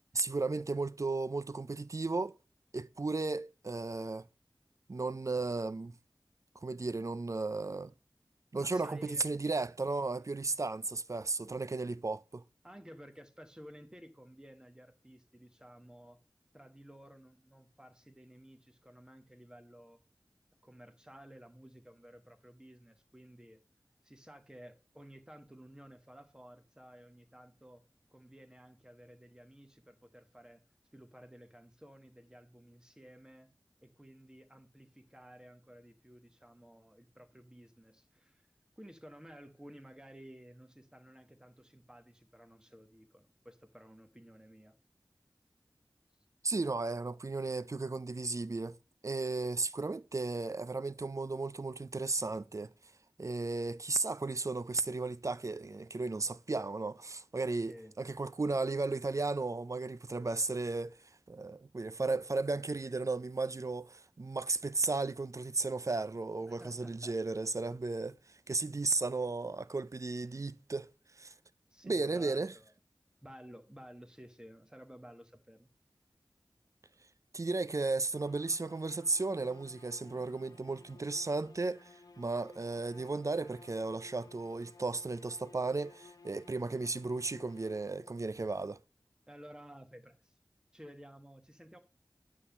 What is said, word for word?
sicuramente molto, molto competitivo, eppure eh, non, ehm, come dire, non, eh, non Ma c'è una sai, competizione diretta, no? È più a distanza spesso, tranne che nell'hip hop. anche perché spesso e volentieri conviene agli artisti, diciamo, tra di loro non, non farsi dei nemici, secondo me anche a livello commerciale la musica è un vero e proprio business, quindi si sa che ogni tanto l'unione fa la forza e ogni tanto conviene anche avere degli amici per poter fare, sviluppare delle canzoni, degli album insieme e quindi amplificare ancora di più, diciamo, il proprio business. Quindi secondo me alcuni magari non si stanno neanche tanto simpatici, però non se lo dicono. Questa però è un'opinione mia. Sì, no, è un'opinione più che condivisibile. E sicuramente è veramente un mondo molto molto interessante. E chissà quali sono queste rivalità che, che noi non sappiamo, no? Magari Sì. anche qualcuna a livello italiano magari potrebbe essere, eh, come dire, fare- farebbe anche ridere, no? Mi immagino Max Pezzali contro Tiziano Ferro o qualcosa del genere. Sarebbe che si dissano a colpi di, di hit. Sì, Bene, bene. esatto. Bello, bello, sì, sì, sarebbe bello saperlo. Ti direi che è stata una bellissima conversazione, la musica è sempre un argomento molto interessante, ma eh, devo andare perché ho lasciato il toast nel tostapane e prima che mi si bruci conviene, conviene che vada. E allora fai presto. Ci vediamo, ci sentiamo.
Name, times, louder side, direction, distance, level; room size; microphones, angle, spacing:
voice 1, 0.1-2.4 2.7-4.3 4.9-6.0 6.6-7.9 8.5-12.4 46.4-48.8 49.0-52.7 53.2-61.0 61.3-70.9 71.2-71.3 71.8-72.5 77.3-88.8, right 3 dB, 40° right, 0.4 m, -35 dB
voice 2, 8.5-9.3 10.6-10.7 12.6-16.2 16.5-20.0 20.6-23.6 24.0-27.8 28.1-30.6 30.9-33.5 33.8-38.5 38.8-44.8 57.7-57.9 66.5-67.2 71.7-72.7 73.2-75.7 89.3-90.3 90.7-91.8, equal, 10° right, 1.3 m, -54 dB
sound 1, 78.1-88.3, left 3 dB, 50° left, 0.8 m, -58 dB
9.6 x 3.6 x 7.0 m
wide cardioid pair, 50°, 8 cm